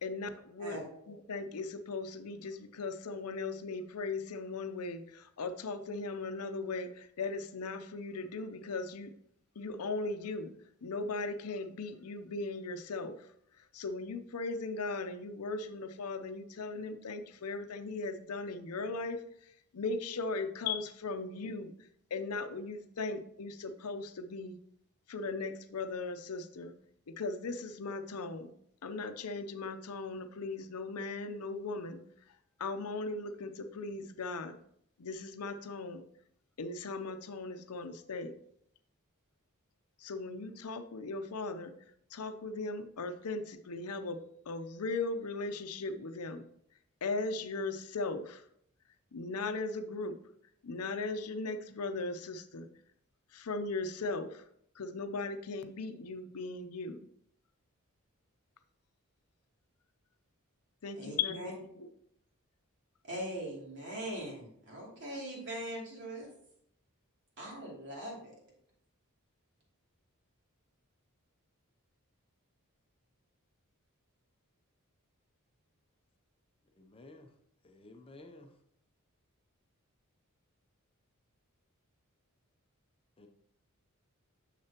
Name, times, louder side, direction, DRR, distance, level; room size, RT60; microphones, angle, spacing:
voice 1, 0.0-0.8 1.1-9.1 9.6-10.5 10.8-13.3 13.6-21.7 22.1-24.6 25.1-26.7 27.1-28.5 28.8-32.0 32.6-34.6 35.0-36.0 36.6-38.3 40.0-41.7 42.1-46.5 47.0-48.4 49.1-50.2 50.6-52.7 53.3-54.4 54.8-57.0 60.8-61.9, left 3 dB, 85° left, 10 dB, 0.6 m, -38 dB
voice 2, 60.9-61.5 63.0-66.3 67.4-68.3, right 1 dB, 55° right, -3 dB, 2.7 m, -41 dB
voice 3, 76.8-77.3 77.6-78.5 83.2-83.3, left 2 dB, 25° left, 5 dB, 0.6 m, -53 dB
6.7 x 6.5 x 2.9 m, 0.69 s
head